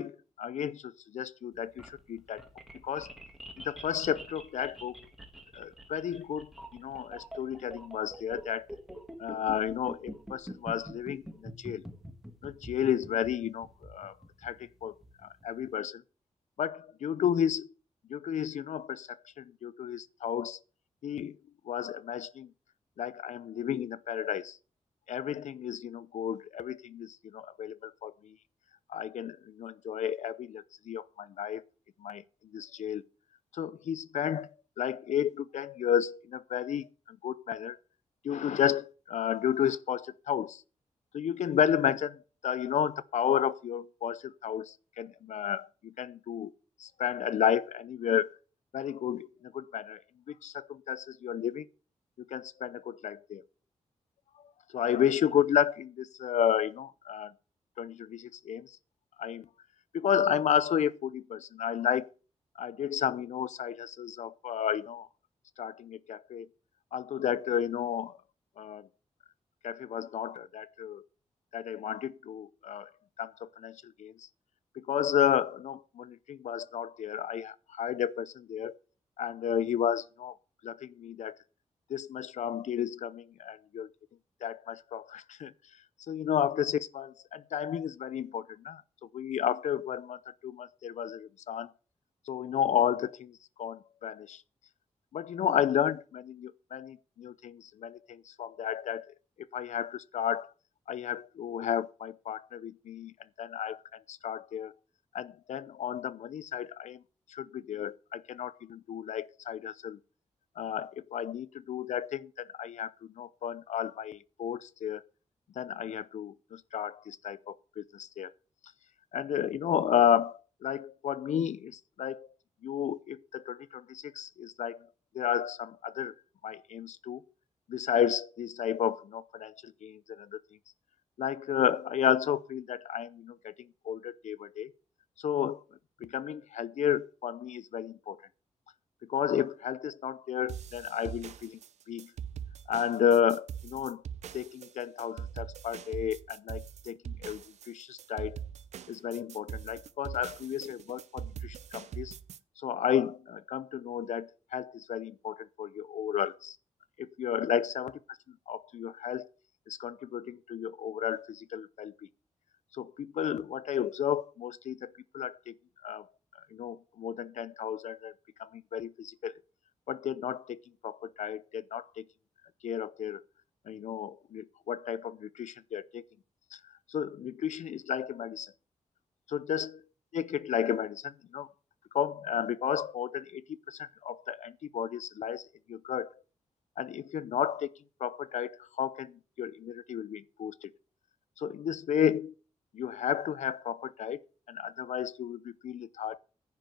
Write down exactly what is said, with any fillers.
again su- suggest you that you should read that book, because in the first chapter of that book, uh, very good, you know, uh, storytelling was there, that uh, you know, a person was living in a jail. You know, jail is very, you know, uh, pathetic for uh, every person, but due to his due to his you know perception, due to his thoughts, he was imagining like I am living in a paradise. Everything is, you know, good. Everything is, you know, available for me. I can, you know, enjoy every luxury of my life in my in this jail. So he spent like eight to ten years in a very good manner, due to just uh, due to his positive thoughts. So you can well imagine the, you know, the power of your positive thoughts. Can uh, You can do spend a life anywhere very good, in a good manner, in which circumstances you are living, you can spend a good life there. So I wish you good luck in this, uh, you know, uh, twenty twenty-six aims. I Because I'm also a foodie person. I like. I did some, you know, side hustles of, uh, you know, starting a cafe. Although that, uh, you know, uh, cafe was not uh, that uh, that I wanted to, uh, in terms of financial gains, because uh, you know, monitoring was not there. I hired a person there, and uh, he was, you know, bluffing me that this much raw material is coming and you're getting that much profit. So, you know, after six months, and timing is very important, na? So we, after one month or two months, there was a Ramzan, so you know, all the things gone vanish. But you know, I learned many new many new things, many things from that, that if I have to start, I have to have my partner with me, and then I can start there. And then on the money side, I am should be there. I cannot even do like side hustle. Uh, if I need to do that thing, then I have to, you know, burn all my boards there. Then I have to, you know, start this type of business there. And uh, you know, uh, like for me, it's like, you, if the twenty twenty-six is like, there are some other my aims too, besides this type of, you know, financial gains and other things. Like uh, I also feel that I'm, you know, getting older day by day. So becoming healthier for me is very important, because if health is not there, then I will be feeling weak. And uh, you know, taking ten thousand steps per day, and like taking a nutritious diet is very important, like because I previously worked for nutrition companies. So I uh, come to know that health is very important for your overall. If you're like seventy percent of to your health is contributing to your overall physical well-being. So people, what I observe mostly, that people are taking, uh, you know, more than ten thousand and becoming very physical, but they're not taking proper diet. They're not taking care of their, uh, you know, nu- what type of nutrition they are taking. So nutrition is like a medicine. So just take it like a medicine, you know, because, uh, because more than eighty percent of the antibodies lies in your gut. And if you're not taking proper diet, how can your immunity will be boosted? So in this way, you have to have proper diet, and otherwise you will be feel lethargic.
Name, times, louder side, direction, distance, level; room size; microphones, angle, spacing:
voice 1, 0.0-2.4 2.8-3.1 3.6-5.0 5.5-8.7 9.2-11.9 12.4-14.2 14.4-14.9 15.2-16.0 16.6-17.7 18.1-20.6 21.0-21.4 21.7-22.5 23.0-24.6 25.1-28.4 28.9-31.6 32.0-32.2 32.5-33.0 33.5-34.5 34.8-37.8 38.2-40.6 41.1-46.5 46.8-48.3 48.7-50.0 50.3-51.7 52.2-53.4 54.7-57.3 57.8-58.8 59.2-59.5 59.9-62.1 62.6-65.1 65.6-66.5 66.9-68.2 68.6-68.9 69.6-71.0 71.5-72.9 73.2-74.3 74.8-78.8 79.2-80.4 80.6-81.4 81.9-83.9 84.4-85.5 86.1-88.8 89.1-91.7 92.3-94.4 95.1-99.1 99.5-100.5 100.9-104.7 105.1-107.0 107.3-110.0 110.6-115.0 115.6-118.3 119.1-122.3 122.6-124.9 125.1-126.1 126.4-127.2 127.7-130.4 131.2-134.7 135.2-135.6 136.0-138.2 139.0-141.6 141.9-142.1 142.7-144.0 144.3-148.4 148.9-152.1 152.6-156.6 157.0-158.2 158.5-159.3 159.7-161.9 162.7-165.6 165.8-166.1 166.5-168.1 168.4-169.3 169.9-172.0 172.6-173.2 173.7-176.0 176.5-176.6 176.9-178.5 179.3-179.7 180.1-181.5 181.9-186.1 186.8-187.7 188.0-190.7 191.4-192.3 192.7-194.2 194.5-196.2, left 9 dB, 75° left, 0.5 m, -32 dB
sound 1, 1.5-15.7, equal, ahead, 1.5 m, -46 dB
sound 2, 140.5-152.4, right 8 dB, 70° right, 0.6 m, -42 dB
10.0 x 5.2 x 7.8 m
wide cardioid pair, 170°, 12 cm